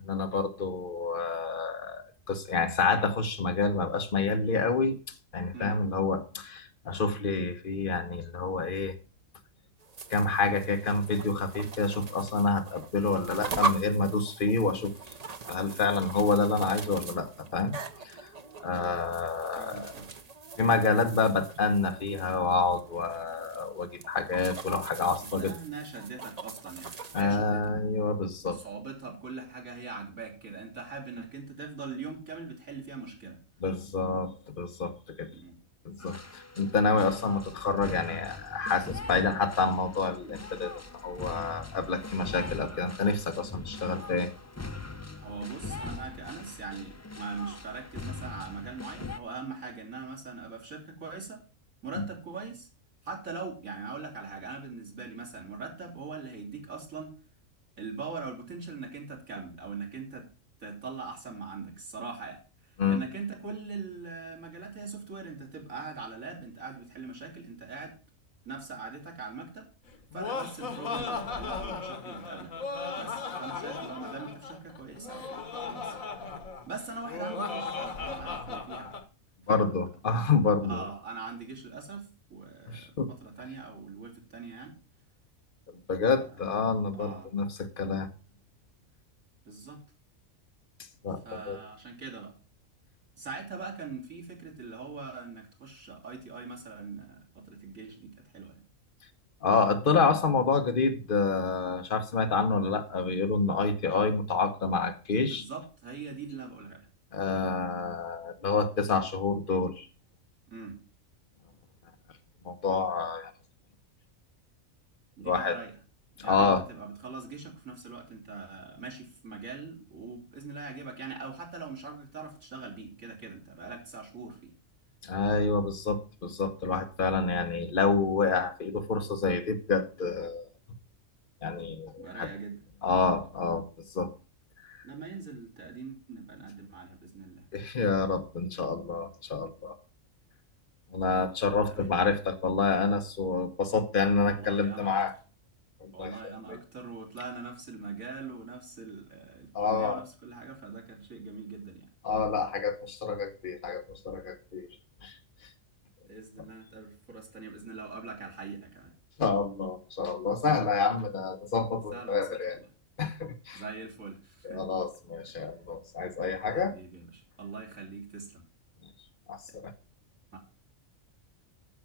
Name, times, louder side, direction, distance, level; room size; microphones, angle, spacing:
voice 1, 0.0-5.0 5.3-8.9 10.1-14.9 15.5-17.8 18.0-18.3 18.6-19.9 20.6-25.5 27.1-28.6 33.6-35.3 35.8-44.3 62.8-63.0 79.5-80.8 82.7-83.1 85.7-88.1 91.0-91.6 99.4-105.4 107.1-109.9 112.4-113.3 115.2-115.6 116.2-116.6 125.0-130.5 131.4-132.3 132.8-133.6 133.9-134.1 134.6-134.9 137.5-139.8 140.9-145.1 145.8-146.6 149.5-150.0 152.0-154.7 155.0-155.2 159.2-162.6 163.0-163.6 164.4-166.7 169.3-169.7, left 4 dB, 40° left, 1.3 m, -28 dB
voice 2, 5.5-5.8 19.6-20.1 25.2-27.7 28.5-33.4 35.3-35.6 43.9-44.1 45.2-51.4 51.8-52.7 53.0-57.1 57.8-60.3 60.6-62.4 62.9-67.9 68.4-69.7 70.1-72.6 73.0-75.9 76.7-78.9 80.7-84.8 86.1-86.5 86.9-87.3 89.5-89.8 91.2-92.3 93.2-98.6 105.3-106.9 110.5-110.8 115.2-115.7 116.2-124.5 132.0-132.6 134.8-137.5 141.7-141.9 144.2-144.9 145.9-151.9 156.1-158.9 161.9-162.6 163.6-164.7 166.5-168.4 170.3-170.4, right 4 dB, 80° right, 3.5 m, -42 dB
sound 1, 9.8-27.2, right 4 dB, 35° right, 0.7 m, -40 dB
sound 2, 36.0-49.2, left 3 dB, 20° left, 0.4 m, -42 dB
Laughter, 69.9-79.0, left 4 dB, 80° left, 1.7 m, -37 dB
10.0 x 6.9 x 6.0 m
omnidirectional pair, 1.4 m